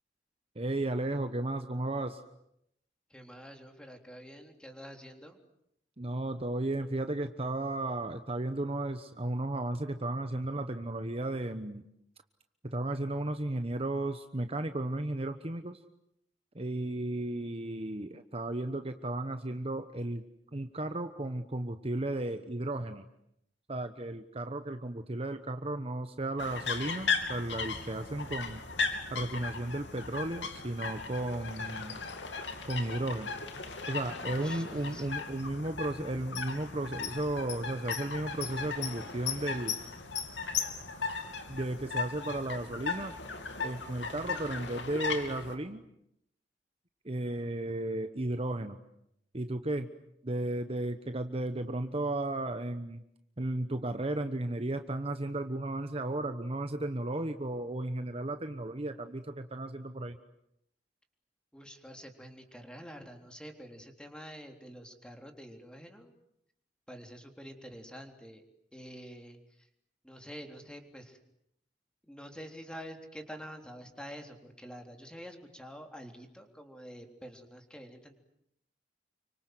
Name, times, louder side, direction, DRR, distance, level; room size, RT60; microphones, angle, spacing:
voice 1, 0.5-2.2 6.0-11.8 12.7-15.8 16.5-20.2 20.5-23.0 23.7-28.6 29.1-32.0 32.6-33.4 33.9-39.8 41.1-41.2 41.5-43.2 43.6-45.8 47.0-48.8 49.3-49.9 50.2-53.0 53.4-60.2, right 1 dB, 35° right, 8 dB, 1.2 m, -34 dB
voice 2, 3.1-5.4 34.2-35.1 61.5-66.1 66.9-68.5 68.7-69.4 70.0-71.2 72.0-78.2, equal, 5° left, 4 dB, 3.6 m, -47 dB
sound 1, 26.4-45.5, left 5 dB, 90° left, 3.0 m, -37 dB
29.5 x 25.0 x 7.9 m, 0.78 s
head